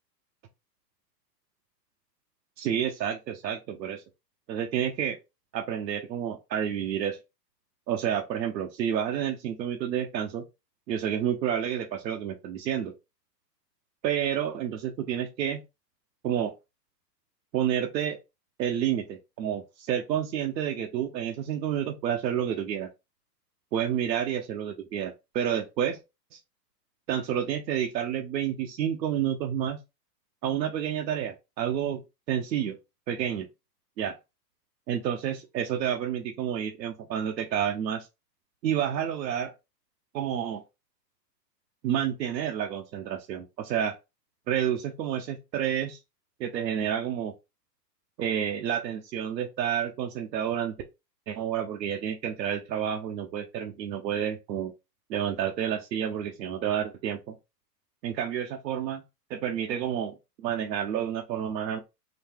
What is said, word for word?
Sí, exacto, exacto, por eso. Entonces tienes que aprender como a dividir eso. O sea, por ejemplo, si vas a tener cinco minutos de descanso, yo sé que es muy probable que te pase lo que me estás diciendo, pero entonces tú tienes que como ponerte el límite, como ser consciente de que tú en esos cinco minutos puedes hacer lo que tú quieras, puedes mirar y hacer lo que tú quieras, pero después tan solo tienes que dedicarle veinticinco minutos más a una pequeña tarea, algo sencillo, pequeño, ya. Entonces, eso te va a permitir como ir enfocándote cada vez más y vas a lograr como mantener la concentración. O sea, reduces como ese estrés que te genera como eh, la tensión de estar concentrado durante una hora porque ya tienes que entrar al trabajo y no puedes ter- y no puedes como levantarte de la silla porque si no no te va a dar tiempo. En cambio, de esa forma te permite como manejarlo de una forma más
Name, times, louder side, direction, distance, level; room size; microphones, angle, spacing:
voice 1, 2.6-4.0 4.5-5.2 5.5-7.2 7.9-10.4 10.9-12.9 14.0-15.6 16.2-16.5 17.5-18.2 18.6-22.9 23.7-26.0 26.3-26.4 27.1-29.8 30.4-32.0 32.3-32.8 33.1-33.5 34.0-34.1 34.9-38.1 38.6-39.5 40.1-40.6 41.8-44.0 44.5-46.0 46.4-47.3 48.2-50.7 51.3-54.7 55.1-57.4 58.0-59.0 59.3-61.8, right 9 dB, 80° right, 0.7 m, -29 dB
3.9 x 2.2 x 3.3 m
hypercardioid pair, 125°, 50 cm